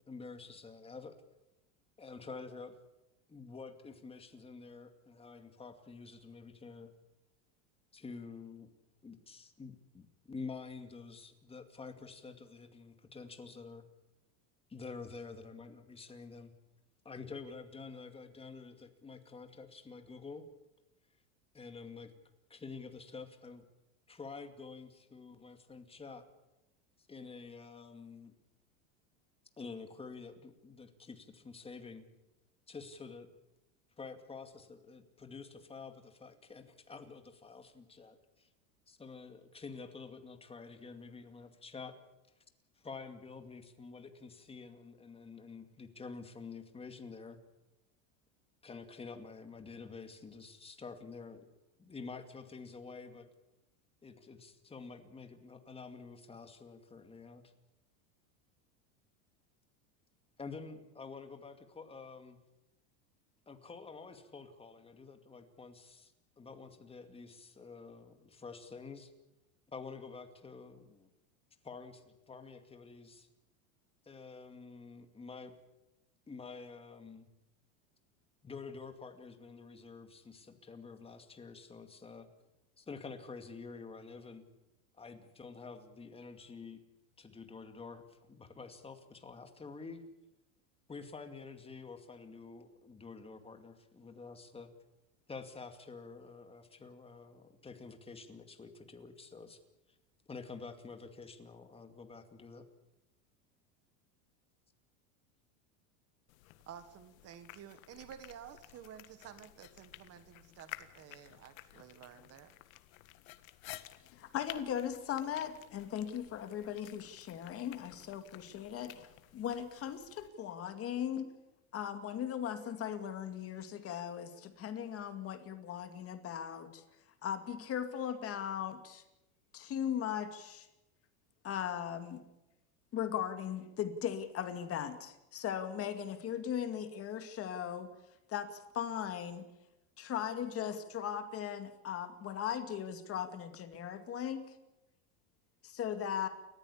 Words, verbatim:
embarrassed to say. I have a, I'm trying to figure out what information's in there and how I can properly use it to maybe to to mine those that five percent of the hidden potentials that are that are there that I might not be saying them. I can tell you what I've done. I've, I've downloaded the, my contacts, my Google, and I'm like cleaning up the stuff. I tried going through my friend chat in a um, in an query that that keeps it from saving, just so that try to process it. It produced a file, but the file can't download the file from chat. So I'm gonna clean it up a little bit and I'll try it again. Maybe I'm gonna have chat try and build me from what it can see and and, and, and determine from the information there, kind of clean up my, my database and just start from there. You might throw things away, but it, it still might make it allow me to move faster than I currently am. And then I want to go back to, um, I'm, cold, I'm always cold calling. I do that like once, about once a day at least, uh, fresh things. I want to go back to farming, farming activities. Um, my my um, door-to-door partner has been in the reserve since September of last year, so it's uh, it's been a kind of crazy area where I live, and I don't have the energy to do door-to-door by myself, which I'll have to re re-find the energy or find a new door-to-door partner with us. Uh, that's after uh, after uh, taking vacation next week for two weeks. So it's when I come back from my vacation, I'll, I'll go back and do that. Awesome, thank you. Anybody else who went to Summit that's implementing stuff that they actually learned there? I didn't go to Summit, and thank you for everybody who's sharing. I so appreciate it. When it comes to blogging, um, one of the lessons I learned years ago is depending on what you're blogging about, uh, be careful about too much um, regarding the date of an event. So Megan, if you're doing the air show, that's fine. Try to just drop in, uh, what I do is drop in a generic link so that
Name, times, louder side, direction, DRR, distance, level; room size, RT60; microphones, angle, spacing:
voice 1, 0.1-1.2 2.0-2.8 3.3-6.9 7.9-8.7 9.0-13.9 14.7-16.5 17.0-20.5 21.5-22.1 22.5-23.6 24.1-26.3 27.1-28.3 29.6-32.0 32.7-33.3 34.0-38.5 38.9-42.0 42.8-47.4 48.6-51.5 51.8-53.3 54.0-57.5 60.4-62.4 63.5-69.1 69.7-71.1 71.6-73.3 74.0-75.5 76.3-77.3 78.4-82.3 82.8-84.4 85.0-86.8 87.2-90.0 90.9-94.7 95.3-99.6 100.3-102.6, left 4 dB, 15° left, 7 dB, 2.4 m, -48 dB
sound 1, 106.3-120.3, left 17 dB, 75° left, 1.7 m, -53 dB
voice 2, 106.7-112.6, right 9 dB, 35° right, 12 dB, 1.7 m, -52 dB
voice 3, 114.1-121.3 121.7-126.8 127.2-129.0 129.5-130.7 131.4-132.2 132.9-137.9 138.3-139.5 140.0-144.5 145.6-146.3, left 9 dB, 35° left, 8 dB, 2.3 m, -38 dB
29.5 x 14.5 x 8.6 m, 0.94 s
supercardioid pair, 145°, 41 cm